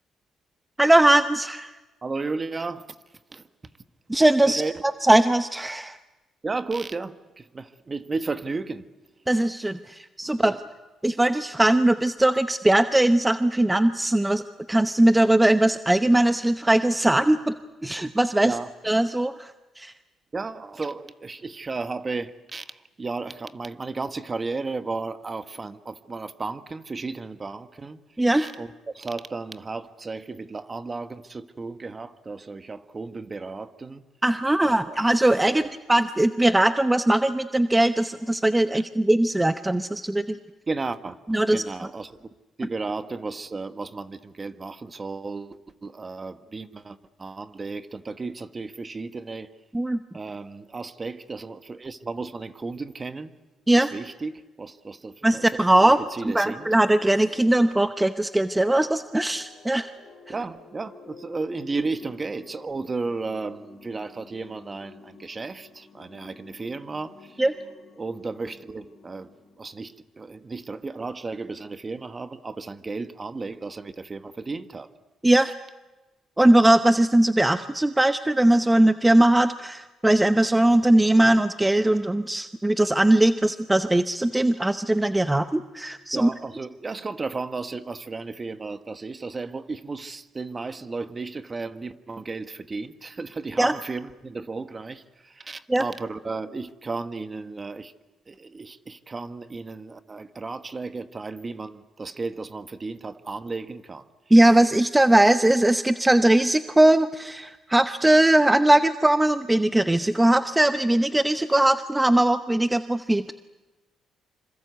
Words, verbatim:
Hallo Hans. Hallo Julia. Schön, dass du Zeit hast. Ja, gut, ja. Mit, mit Vergnügen. Das ist schön. Super. Ich wollte dich fragen, du bist doch Experte in Sachen Finanzen. Was, kannst du mir darüber irgendwas Allgemeines, Hilfreiches sagen? Was weißt ja. du da so? Ja, also ich, ich äh, habe, ja, meine, meine ganze Karriere war auf, auf, war auf Banken, verschiedenen Banken. Ja. Und das hat dann hauptsächlich mit Anlagen zu tun gehabt. Also ich habe Kunden beraten. Aha, also eigentlich war Beratung, was mache ich mit dem Geld, das, das war ja echt ein Lebenswerk dann, das hast du wirklich... Genau, genau, das genau. Also die Beratung, was, was man mit dem Geld machen soll, wie man anlegt, und da gibt es natürlich verschiedene ähm, Aspekte. Also erstmal muss man den Kunden kennen, ja. Das ist wichtig. Was, was, das, was der braucht, zum Beispiel sind. Hat er kleine Kinder und braucht gleich das Geld selber aus. Ja. Ja, ja, in die Richtung geht's. Oder ähm, vielleicht hat jemand ein, ein Geschäft, eine eigene Firma, ja. Und er möchte äh, also nicht, nicht Ratschläge über seine Firma haben, aber sein Geld anlegen, das er mit der Firma verdient hat. Ja, und worauf, was ist denn zu beachten zum Beispiel, wenn man so eine Firma hat, vielleicht ein Personenunternehmen und Geld und, und wie das anlegt, was, was rätst du dem? Hast du dem dann geraten? So. Ja, also, ja, es kommt darauf an, was, was für eine Firma das ist. Also ich muss den meisten Leuten nicht erklären, wie man Geld verdient, weil die ja. haben Firmen, die sind erfolgreich. Ja. Aber äh, ich kann ihnen, äh, ich, ich, ich kann ihnen äh, Ratschläge erteilen, wie man das Geld, das man verdient hat, anlegen kann. Ja, was ich da weiß, ist, es gibt halt risikohafte Anlageformen und weniger risikohafte, aber die weniger risikohaften haben aber auch weniger Profit.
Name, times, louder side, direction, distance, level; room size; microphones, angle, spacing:
voice 1, 0.8-1.7 4.1-4.7 5.0-6.0 9.3-10.5 11.0-14.4 14.7-17.5 17.8-18.5 18.8-19.5 19.8-19.9 28.2-28.5 34.2-35.6 35.9-40.4 41.3-41.6 49.7-50.0 53.7-53.9 55.2-56.0 56.3-59.9 67.4-67.5 75.2-75.5 76.4-86.3 93.6-93.7 95.7-95.8 104.3-113.3, right 1 dB, 10° right, 0.8 m, -20 dB
voice 2, 2.0-3.0 3.3-3.4 4.4-4.8 6.4-8.9 10.4-10.6 18.4-18.7 20.3-28.0 28.3-34.0 34.6-35.0 35.5-35.7 38.7-38.8 40.7-41.2 41.5-42.3 42.6-49.5 50.1-53.3 53.7-56.7 60.3-67.4 68.0-69.3 69.6-74.9 86.1-97.9 98.3-104.1, right 3 dB, 30° right, 1.3 m, -34 dB
sound 1, 56.2-70.0, left 4 dB, 60° left, 4.6 m, -50 dB
26.0 x 26.0 x 8.2 m
cardioid pair, 90°, 0 cm